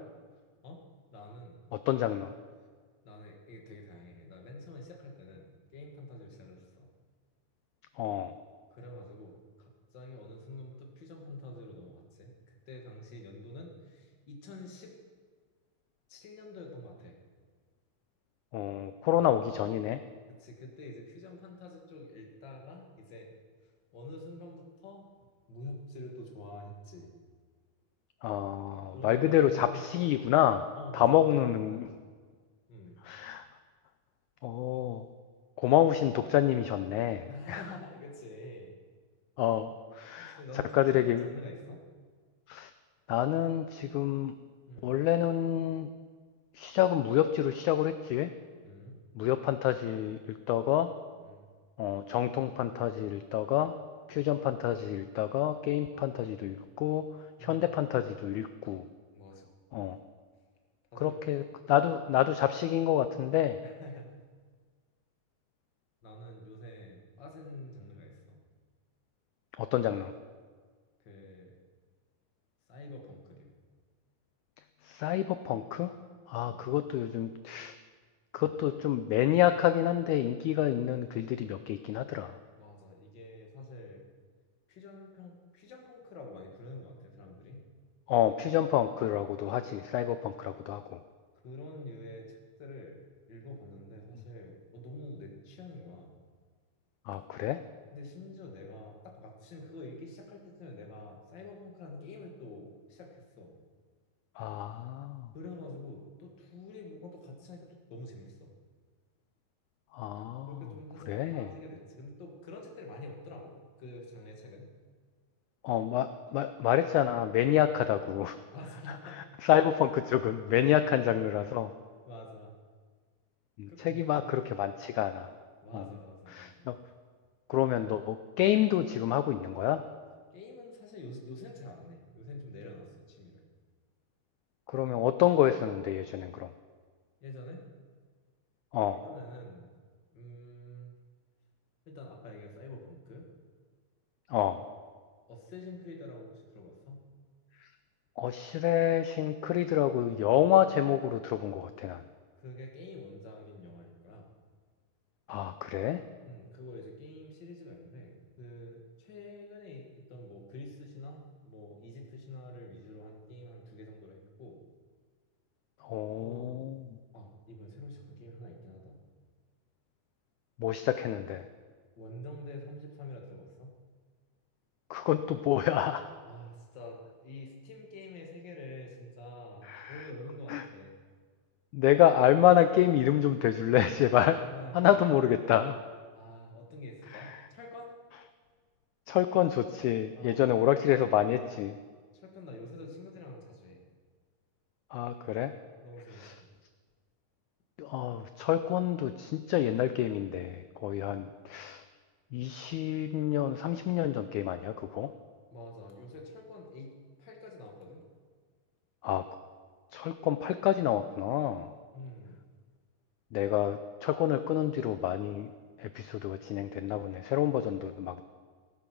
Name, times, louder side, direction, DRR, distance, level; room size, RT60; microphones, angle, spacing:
voice 1, 1.1-1.6 3.0-6.9 8.7-14.9 16.1-17.2 19.0-19.2 20.3-25.1 25.5-27.1 28.9-29.8 30.8-32.0 32.7-33.0 37.3-38.8 40.2-41.8 44.7-45.0 48.6-49.0 51.2-51.5 55.9-56.0 57.4-57.7 59.1-59.5 60.9-61.2 61.6-61.9 63.6-64.1 66.0-68.4 71.0-71.6 72.7-73.6 76.4-76.6 78.4-78.6 82.6-84.0 84.7-87.7 91.4-93.0 93.3-96.2 97.9-103.6 105.3-108.5 110.5-114.7 118.5-119.2 120.8-120.9 122.1-122.6 123.7-124.5 125.6-126.7 130.3-133.4 137.2-137.7 138.8-139.7 140.1-140.9 141.9-143.3 144.4-144.5 145.3-147.1 152.4-154.3 156.3-164.7 166.2-166.6 167.1-169.0 172.0-173.8 176.2-181.0 184.4-185.2 186.1-187.9 190.2-190.4 192.1-193.8 195.8-196.5 205.5-208.0 211.9-212.4, left 2 dB, 40° left, 1 dB, 1.9 m, -47 dB
voice 2, 1.9-2.3 8.0-8.3 18.5-20.0 28.2-30.6 30.9-31.9 33.0-33.4 34.4-35.1 35.6-37.6 39.4-40.4 40.7-41.3 42.5-42.7 43.1-44.3 44.8-45.9 46.5-48.3 49.2-50.9 51.8-53.7 54.1-57.0 57.4-58.8 59.7-60.0 61.0-61.4 61.7-63.6 69.6-70.1 74.8-75.9 76.3-77.7 78.3-82.4 88.1-91.0 97.1-97.6 104.4-105.3 109.9-110.6 111.1-111.5 115.6-118.4 119.4-121.7 123.6-125.3 125.7-125.9 126.3-126.8 127.5-129.8 134.7-136.5 138.7-139.0 144.3-144.6 148.2-152.0 155.3-156.0 165.8-166.8 170.6-171.4 174.9-176.1 179.7-180.0 180.5-180.6 181.7-184.4 184.7-185.8 187.1-187.3 189.1-191.8 194.9-195.5 196.2-196.3 197.8-201.8 202.3-205.1 209.0-209.2 209.9-211.7 213.3-215.5 215.8-218.2, left 12 dB, 85° left, 11 dB, 1.7 m, -28 dB
17.5 x 9.9 x 6.0 m, 1.5 s
omnidirectional pair, 4.0 m